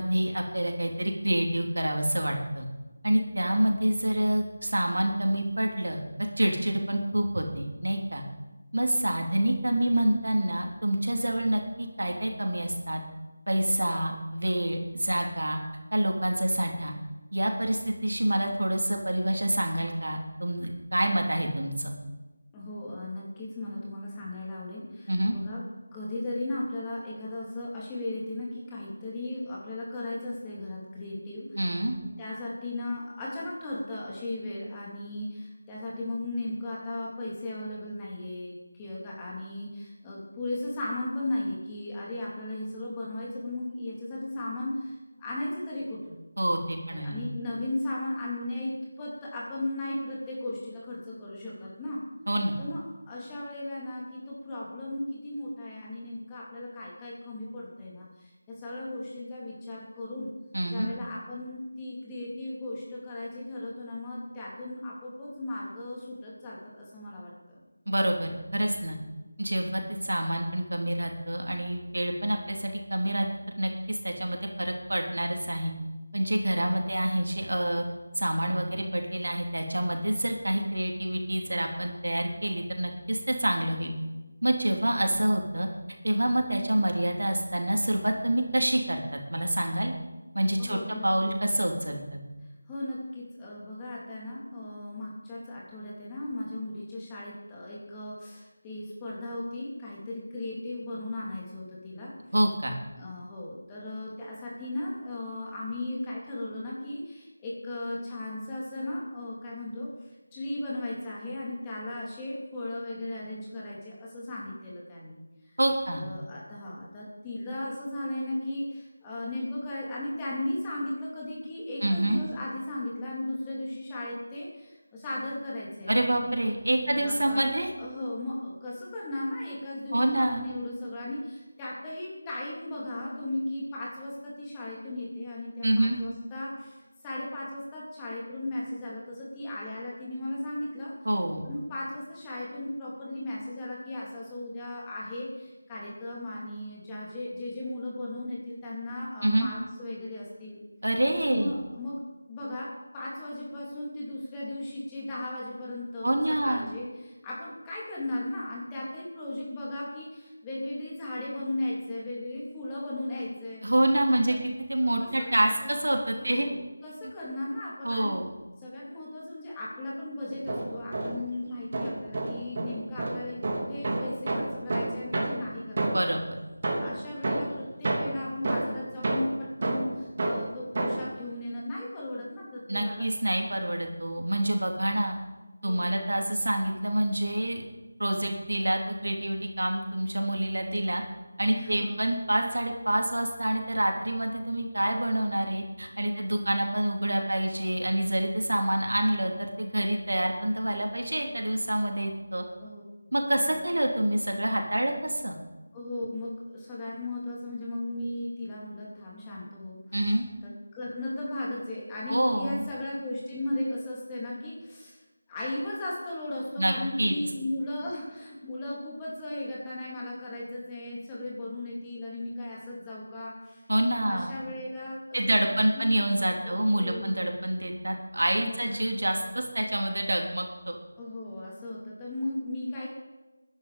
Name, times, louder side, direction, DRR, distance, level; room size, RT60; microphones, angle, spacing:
voice 1, 0.0-2.7 3.0-6.0 6.4-8.2 8.7-13.0 13.5-15.6 15.9-16.9 17.3-21.9 25.1-25.4 31.6-31.9 46.4-47.2 52.3-52.6 60.5-60.9 67.9-69.0 69.4-73.3 73.6-75.7 76.1-77.8 78.2-83.9 84.4-85.7 86.0-89.9 90.3-92.2 102.3-102.8 115.6-116.1 121.8-122.2 125.9-127.7 129.9-130.4 135.6-136.0 141.0-141.4 149.2-149.5 150.8-151.5 156.0-156.7 163.6-164.4 164.7-166.5 167.8-168.3 175.9-176.4 182.7-185.2 185.6-187.6 188.0-191.0 191.4-202.4 203.1-205.4 209.9-210.3 212.1-212.6 216.6-217.2 223.7-224.3 225.1-230.7, right 1 dB, 80° right, 2 dB, 3.3 m, -27 dB
voice 2, 22.5-25.6 25.9-31.7 32.0-46.2 46.9-52.0 52.6-60.3 60.7-67.6 90.6-91.4 92.7-102.1 103.0-109.9 110.3-115.2 115.9-126.3 126.9-127.5 127.8-136.8 137.0-140.9 141.4-150.6 151.3-152.0 152.3-163.6 164.3-164.4 165.0-165.7 166.1-168.1 168.6-175.9 176.8-183.0 185.6-186.0 191.5-192.1 196.0-196.5 202.6-202.8 205.7-209.8 210.7-215.0 215.3-223.6 223.9-225.9 226.4-227.5 228.3-228.6 231.0-232.9, left 1 dB, 15° left, -5 dB, 3.5 m, -36 dB
sound 1, 170.3-171.4 171.7-176.2 176.6-181.2, right 2 dB, 40° right, 3.1 m, -30 dB
20.5 x 10.5 x 5.4 m, 1.1 s
figure-of-eight pair, 165°, 0 cm